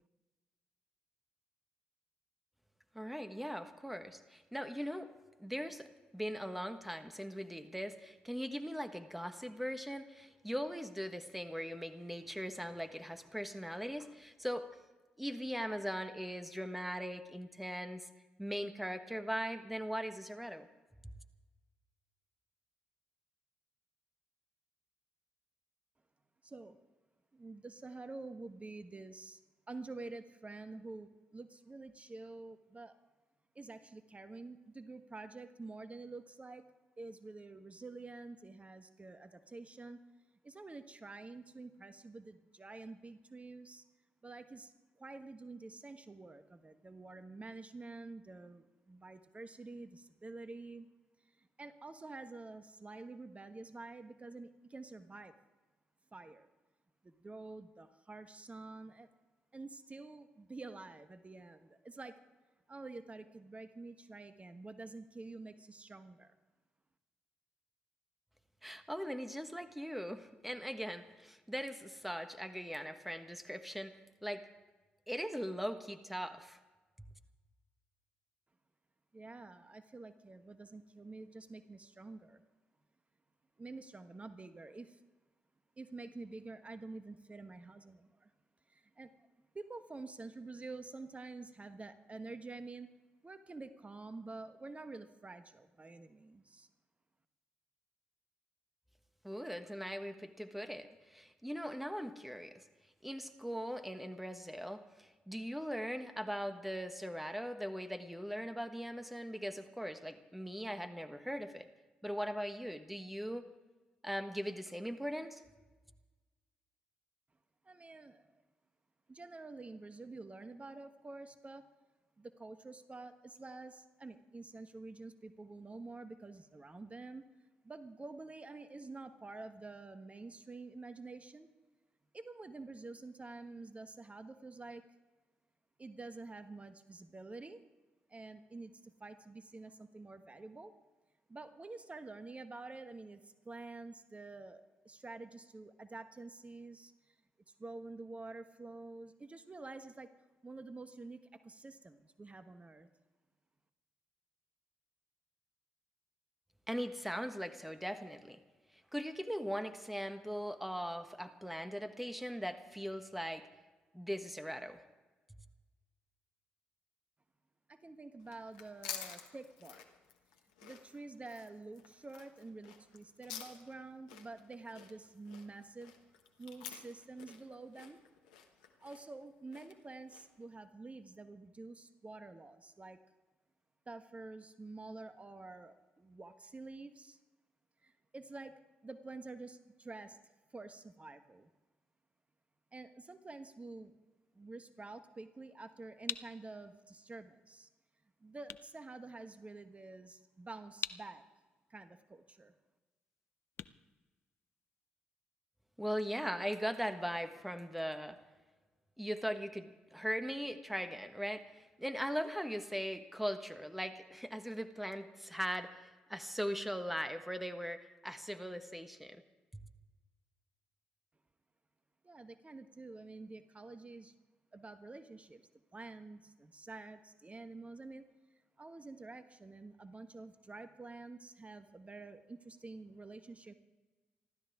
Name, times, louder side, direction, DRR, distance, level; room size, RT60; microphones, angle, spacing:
voice 1, 2.9-5.1 5.4-14.7 15.2-18.1 18.4-20.7 68.6-74.5 75.1-76.6 99.2-102.6 103.0-111.7 112.0-113.5 114.0-115.4 156.7-158.4 158.9-163.5 163.9-164.8 205.8-208.2 209.0-219.2 219.5-219.6, equal, 5° right, 8 dB, 1.4 m, -40 dB
voice 2, 26.4-26.8 27.3-29.4 29.7-32.9 33.5-36.7 37.0-40.0 40.4-43.8 44.2-50.9 51.2-55.3 56.1-56.5 57.0-59.1 59.5-62.2 62.7-66.4 79.1-82.4 83.6-85.0 85.8-88.3 88.7-89.1 89.5-92.9 93.2-96.7 117.6-118.4 119.1-121.6 122.2-127.3 127.6-131.5 132.1-134.8 135.8-137.6 138.1-140.7 141.3-147.1 147.6-150.1 150.4-152.9 167.7-169.8 170.6-175.9 176.4-178.0 178.8-183.0 183.9-187.2 187.8-188.5 188.8-190.2 190.5-191.5 192.7-193.9 194.3-197.7 198.2-201.2 201.7-202.5 222.0-224.1 224.5-225.4 225.7-228.0 228.6-233.5, right 3 dB, 30° right, 9 dB, 1.3 m, -49 dB
sound 1, 168.2-180.5, left 8 dB, 85° left, 1.3 m, -50 dB
sound 2, 195.4-204.8, left 9 dB, 65° left, 0.6 m, -48 dB
28.0 x 12.5 x 3.6 m, 1.2 s
hypercardioid pair, 45°, 4 cm